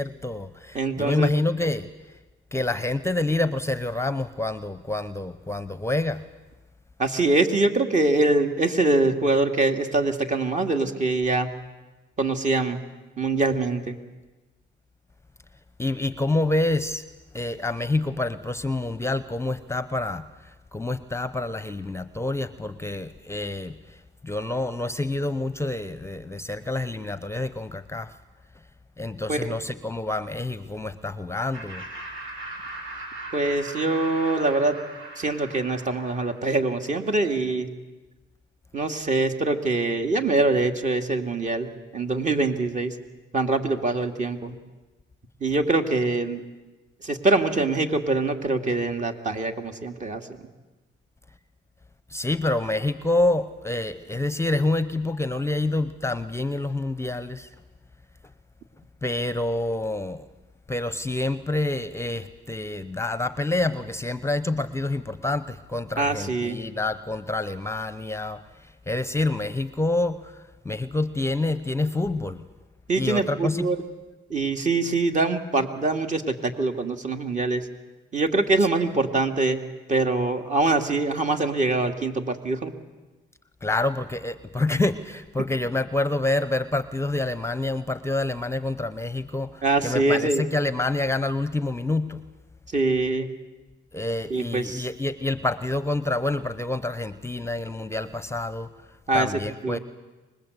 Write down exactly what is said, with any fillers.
Entonces, yo me imagino que, que la gente delira por Sergio Ramos cuando, cuando, cuando juega. Así es, y yo creo que él es el jugador que está destacando más de los que ya conocían mundialmente. ¿Y, y cómo ves eh, a México para el próximo mundial? ¿Cómo está para, cómo está para las eliminatorias? Porque eh, yo no, no he seguido mucho de, de, de cerca las eliminatorias de CONCACAF. Entonces pues, no sé cómo va México, cómo está jugando. Pues yo la verdad siento que no estamos dando la talla como siempre y no sé, espero que ya mero de hecho es el mundial en dos mil veintiséis, tan rápido pasó el tiempo y yo creo que se espera mucho de México, pero no creo que den la talla como siempre hacen. Sí, pero México, eh, es decir, es un equipo que no le ha ido tan bien en los mundiales, pero... pero siempre este, da, da pelea porque siempre ha hecho partidos importantes contra ah, Argentina, sí. contra Alemania. Es decir, México, México tiene, tiene fútbol. Sí, y tiene otra fútbol. Cosa... Y sí, sí, da, un, da mucho espectáculo cuando son los mundiales. Y yo creo que es lo más importante, pero aún así jamás hemos llegado al quinto partido. Claro, porque, porque, porque yo me acuerdo ver, ver partidos de Alemania, un partido de Alemania contra México, ah, que sí, me parece sí. que Alemania gana al último minuto. Sí. Eh, y, y, pues, y, y, y el partido contra, bueno, el partido contra Argentina en el Mundial pasado, ah, también, fue,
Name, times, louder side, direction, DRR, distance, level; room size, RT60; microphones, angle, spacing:
voice 1, 0.0-1.9 2.5-6.3 15.8-17.0 17.3-28.2 29.0-31.9 52.1-57.5 59.0-60.3 60.7-72.4 73.0-73.7 83.6-92.2 93.9-98.7 99.1-99.8, left 2 dB, 15° left, 14 dB, 0.8 m, -27 dB
voice 2, 0.7-1.3 7.0-11.5 12.2-12.8 13.2-14.0 29.3-29.6 33.3-34.8 35.2-37.7 38.7-41.7 41.9-42.9 43.3-44.6 45.4-46.4 47.0-50.2 66.0-66.6 72.9-73.8 74.3-77.7 78.1-79.6 79.9-82.7 89.6-90.4 92.7-93.3 94.3-94.9 99.1-99.8, right 2 dB, 40° right, 5 dB, 2.6 m, -24 dB
Laughter, 31.5-36.8, right 2 dB, 80° right, 6.4 m, -39 dB
25.0 x 20.5 x 8.2 m, 1.2 s
cardioid pair, 90°, 20 cm